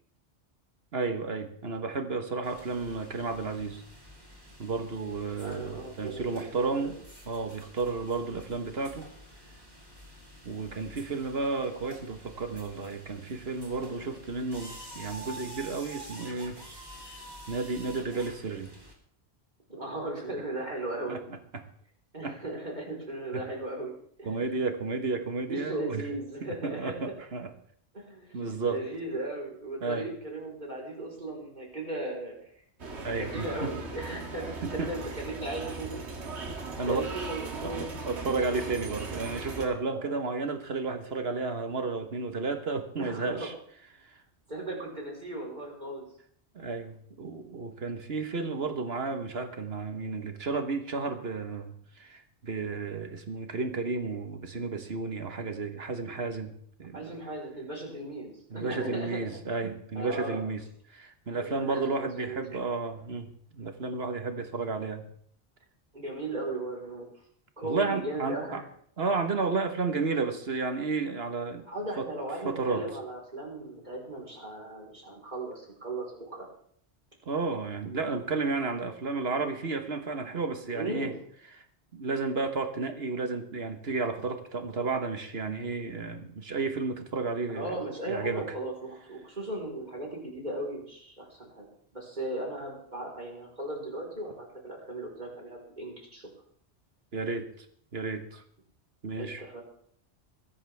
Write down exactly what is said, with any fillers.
ايوه ايوه، انا بحب الصراحه افلام كريم عبد العزيز برضو، آه، تمثيله محترم. اه بيختار برضو الافلام بتاعته. وكان في فيلم بقى كويس انت بتفكرني والله، كان في فيلم برضو شفت منه يعني جزء كبير قوي، اسمه ايه، نادي نادي الرجال السري. اه الفيلم ده حلو قوي. الفيلم ده حلو قوي. كوميديا كوميديا كوميديا و... لذيذ. بالظبط. لذيذ قوي، ايوه وطريقة كريم عبد العزيز اصلا كده ايوه. جميلة قوي. تخليك عايز اشوفه. انا برضه اتفرج عليه تاني برضه، يعني اشوف افلام كده معينه بتخلي الواحد يتفرج عليها مره واثنين وثلاثه وما يزهقش. تصدق كنت ناسيه والله خالص. ايوه، و- وكان في فيلم برضه معاه، مش عارف كان مع مين اللي اتشهر بيه، اتشهر ب... ب... اسمه كريم كريم وبسيوني بسيوني او حاجه زي حازم حازم. حازم حازم الباشا تلميذ. الباشا تلميذ، ايوه الباشا اه تلميذ. من الافلام برضه حازم الواحد بيحب، حازم اه مم. الافلام الواحد يحب يتفرج عليها. جميل قوي برضه. والله كوميدي عن... عن... جامد. اه عندنا والله افلام جميله، بس يعني ايه على حاضر، احنا فت... لو قعدنا فترات. نتكلم على الافلام بتاعتنا مش ه... مش هنخلص نخلص بكره. اه يعني لا، انا بتكلم يعني عن الافلام العربي، في افلام فعلا حلوه، بس يعني ايه، امم لازم بقى تقعد تنقي، ولازم يعني تيجي على فترات مت- متباعده، مش يعني ايه، آه، مش اي فيلم تتفرج عليه اه مش اي حاجه يعجبك. وخلاص، وخ- وخصوصا الحاجات الجديده قوي مش احسن حاجه. بس انا هبع... يعني هخلص دلوقتي وهبعت لك الافلام اللي قلت لك عليها بالانجلش تشوفها. يا ريت يا ريت. ماشي. اتفقنا.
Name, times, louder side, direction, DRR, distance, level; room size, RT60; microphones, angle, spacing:
voice 1, 0.9-3.8 4.6-7.0 7.2-9.1 10.4-16.6 17.5-18.7 21.1-21.2 21.5-21.6 22.2-22.3 23.3-23.4 24.2-26.1 26.6-27.5 28.3-28.8 29.8-30.1 33.0-33.7 34.6-34.9 36.8-37.0 37.6-43.5 46.5-57.2 58.5-65.1 67.6-68.6 69.0-71.7 72.0-72.1 72.4-72.8 77.2-81.1 81.5-81.6 81.9-87.7 88.1-88.5 97.1-97.6 97.9-98.4 99.0-99.4, right 4 dB, 65° right, 7 dB, 1.6 m, -32 dB
sound 1, 2.4-18.9, right 1 dB, 20° right, 3.0 m, -48 dB
voice 2, 5.4-7.0 13.9-14.1 19.7-21.2 22.1-24.4 25.5-26.9 27.9-32.3 33.1-36.0 36.9-38.1 39.8-40.2 43.0-43.5 44.5-46.1 56.9-59.4 59.9-60.4 61.3-62.6 65.9-67.1 67.6-68.6 71.7-76.5 80.7-81.1 87.5-91.7 91.9-96.3 99.1-99.6, right 2 dB, 45° right, -2 dB, 4.6 m, -37 dB
sound 2, 32.8-39.7, right 3 dB, 85° right, 2.0 m, -38 dB
21.5 x 10.5 x 3.5 m, 0.63 s
omnidirectional pair, 1.1 m